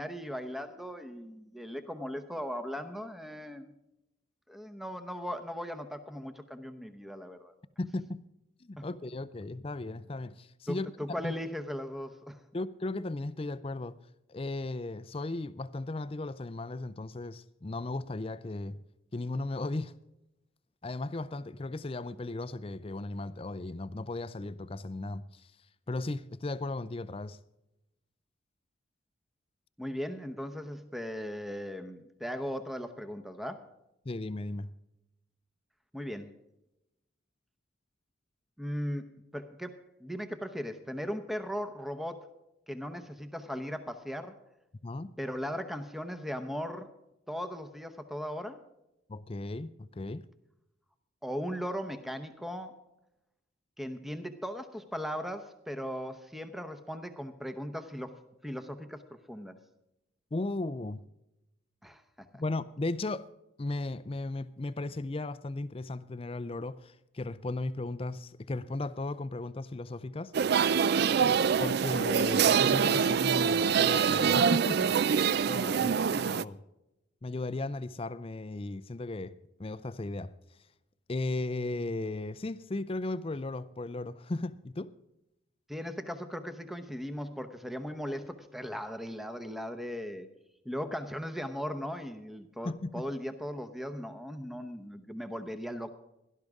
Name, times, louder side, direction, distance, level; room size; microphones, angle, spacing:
voice 1, 0.0-3.7 4.5-7.5 8.8-8.9 10.7-12.4 29.8-33.7 35.9-36.3 38.6-42.3 42.7-44.4 45.2-46.9 47.3-48.6 51.2-52.8 53.8-58.2 58.4-59.0 59.3-59.6 61.8-62.0 71.0-71.3 75.7-76.3 85.7-90.3 90.6-95.9, equal, ahead, 0.8 m, -38 dB
voice 2, 7.8-8.2 8.6-10.9 11.2-11.3 12.5-14.0 14.3-18.8 19.1-19.9 20.8-25.4 25.9-27.4 34.1-34.7 44.8-45.1 49.1-50.2 60.3-61.0 62.3-63.3 63.6-70.3 71.6-75.1 75.5-76.6 77.2-79.3 79.6-80.3 81.1-84.9 92.6-93.0, left 2 dB, 30° left, 0.4 m, -36 dB
sound 1, 70.3-76.4, right 7 dB, 55° right, 0.3 m, -25 dB
17.0 x 12.0 x 3.6 m
head